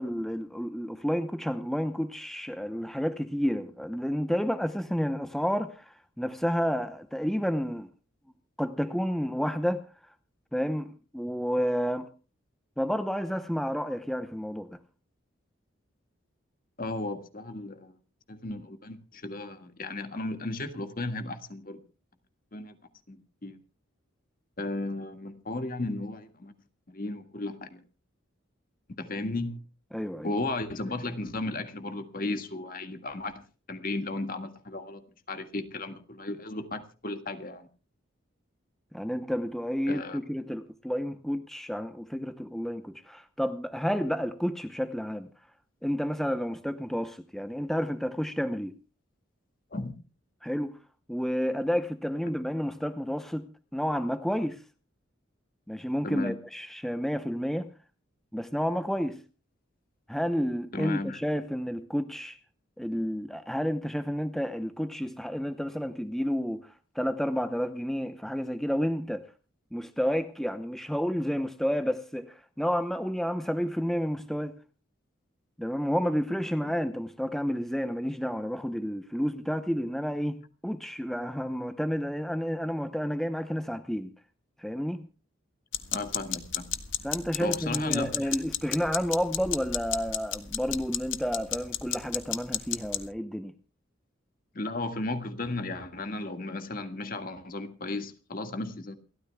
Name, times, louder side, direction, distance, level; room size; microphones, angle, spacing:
voice 1, 0.0-7.9 8.6-9.8 10.5-12.1 12.8-14.8 29.9-30.3 38.9-45.3 45.8-48.7 50.4-50.8 51.1-53.5 53.7-54.6 55.7-57.7 58.3-59.2 60.1-62.4 62.8-69.3 69.7-74.5 75.6-80.4 80.6-84.1 84.6-85.1 87.0-93.5, equal, ahead, 0.7 m, -30 dB
voice 2, 16.8-17.9 18.3-21.8 22.5-22.8 23.1-23.6 24.6-26.5 26.9-27.8 29.0-29.6 30.2-37.7 39.9-40.2 49.7-50.0 52.2-52.3 56.0-56.4 60.7-61.2 76.6-76.7 85.9-86.8 87.4-88.3 94.5-99.0, left 2 dB, 45° left, 1.8 m, -35 dB
sound 1, 85.7-93.1, left 11 dB, 70° left, 1.5 m, -33 dB
28.5 x 13.5 x 2.2 m
head